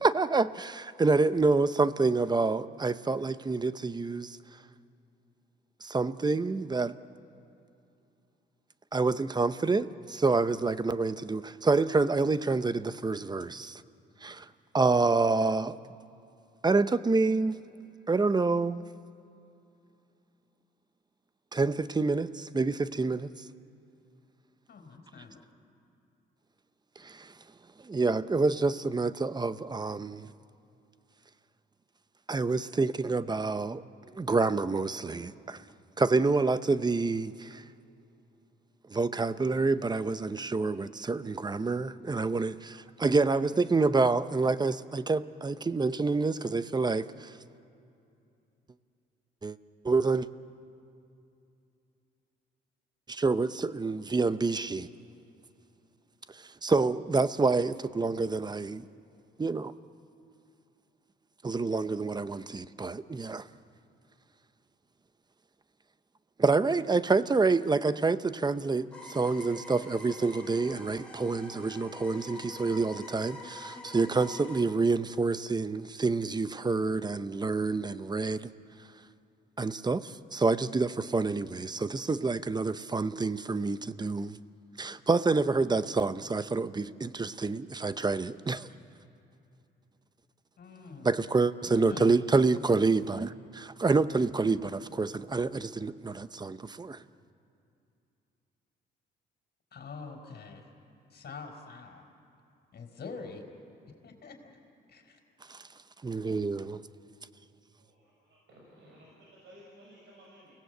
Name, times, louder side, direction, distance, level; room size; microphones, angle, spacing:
voice 1, 0.0-4.4 5.8-7.0 8.9-13.8 14.2-14.5 14.7-15.8 16.6-17.5 18.1-18.8 21.5-23.3 27.0-27.3 27.8-30.3 32.3-33.8 34.1-35.6 36.0-37.6 38.9-47.3 49.4-49.6 49.8-50.3 53.1-54.9 56.6-58.8 59.4-59.7 61.4-63.5 66.4-78.5 79.6-84.4 84.8-88.7 91.0-97.0 105.5-105.6 106.0-106.8, right 3 dB, 20° right, 0.7 m, -27 dB
voice 2, 24.7-25.4 90.6-91.1 91.6-92.1 99.7-100.7 101.1-102.0 102.7-103.4 104.0-104.6 104.9-105.2, left 4 dB, 55° left, 4.5 m, -44 dB
sound 1, 68.9-74.6, left 2 dB, 5° left, 6.6 m, -46 dB
voice 3, 107.8-110.6, equal, 65° right, 6.4 m, -56 dB
29.5 x 18.0 x 8.0 m
cardioid pair, 90°, 20 cm